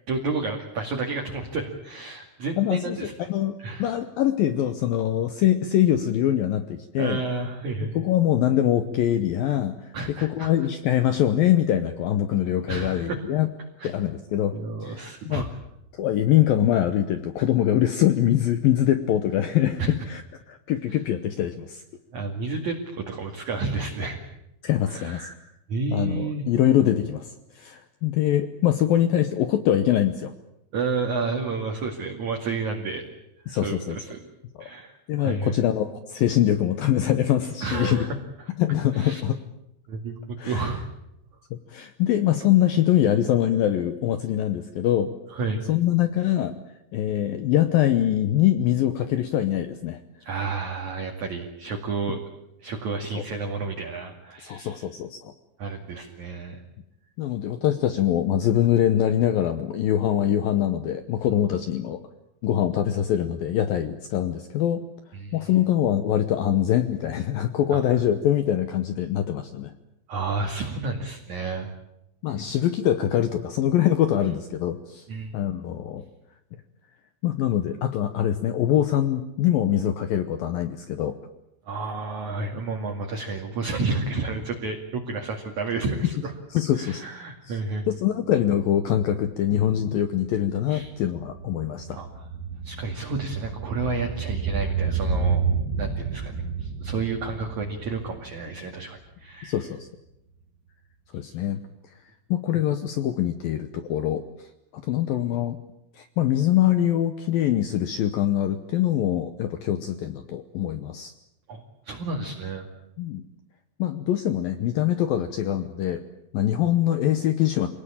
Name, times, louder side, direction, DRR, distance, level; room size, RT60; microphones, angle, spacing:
voice 1, 0.1-3.3 3.6-3.9 7.0-8.0 9.9-10.5 12.7-13.2 13.8-13.9 14.5-15.5 19.8-19.9 22.1-24.2 24.9-25.3 25.7-26.5 30.7-33.0 33.4-34.2 34.6-35.5 37.6-38.1 38.9-39.2 39.9-40.8 45.3-45.6 50.2-52.2 52.6-54.9 55.6-56.6 65.1-65.5 67.7-67.8 70.1-71.7 72.3-72.5 75.1-75.3 81.6-86.3 86.7-87.9 90.7-90.9 91.9-92.3 92.6-95.5 95.8-99.6 111.5-112.7, right 3 dB, 45° right, 1 dB, 3.0 m, -31 dB
voice 2, 2.6-3.0 3.3-7.2 7.9-13.5 13.8-14.6 14.8-15.5 15.9-20.2 20.5-21.8 24.6-25.3 25.9-27.3 27.5-30.3 33.5-34.0 34.6-34.7 35.1-38.1 38.6-39.4 40.4-40.6 41.7-45.1 45.7-46.5 46.9-50.0 52.1-52.2 53.1-53.2 54.4-55.3 57.2-62.0 62.4-64.8 65.3-69.7 72.2-75.1 75.3-76.0 77.2-81.2 86.5-87.0 87.5-87.6 87.9-92.0 99.4-99.9 101.1-101.6 102.3-104.2 104.7-105.6 106.0-111.1 113.0-113.2 113.8-116.0 116.3-117.7, left 11 dB, 80° left, 10 dB, 2.0 m, -23 dB
sound 1, 89.4-99.3 99.6-99.7, right 5 dB, 80° right, 4.9 m, -30 dB
26.5 x 19.0 x 8.7 m, 0.84 s
omnidirectional pair, 5.5 m